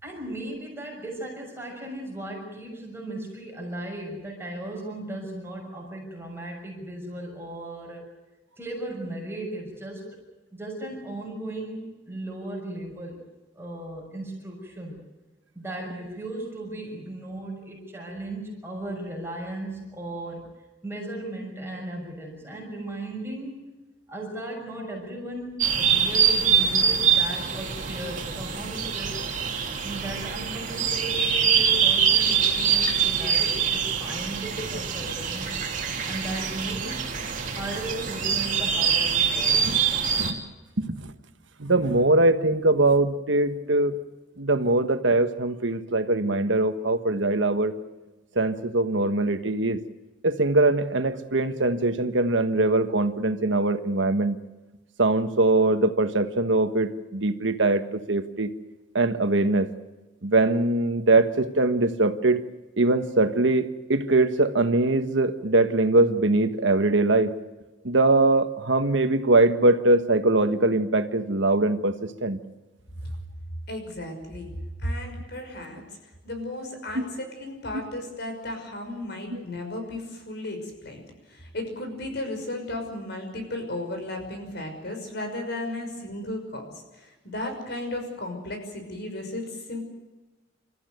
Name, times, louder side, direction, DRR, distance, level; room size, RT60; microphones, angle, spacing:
voice 1, 0.0-8.0 8.6-10.2 10.5-13.2 13.5-15.0 15.5-20.4 20.8-23.6 24.1-29.2 29.8-35.7 36.0-37.1 37.5-39.7, right 1 dB, 15° right, -1 dB, 6.3 m, -36 dB
sound 1, 25.6-40.3, right 7 dB, 45° right, 3.1 m, -24 dB
voice 2, 40.8-41.1 41.6-43.9 44.4-47.7 48.3-49.8 50.2-54.4 55.0-58.5 58.9-59.7 60.2-62.4 62.8-67.3 67.8-71.9 72.2-72.4 79.3-79.4, right 2 dB, 70° right, 9 dB, 1.5 m, -22 dB
voice 3, 73.7-74.5 74.8-75.8 76.2-86.6 86.9-89.8, left 1 dB, 60° left, 5 dB, 5.9 m, -34 dB
28.0 x 14.5 x 9.3 m, 1.1 s
head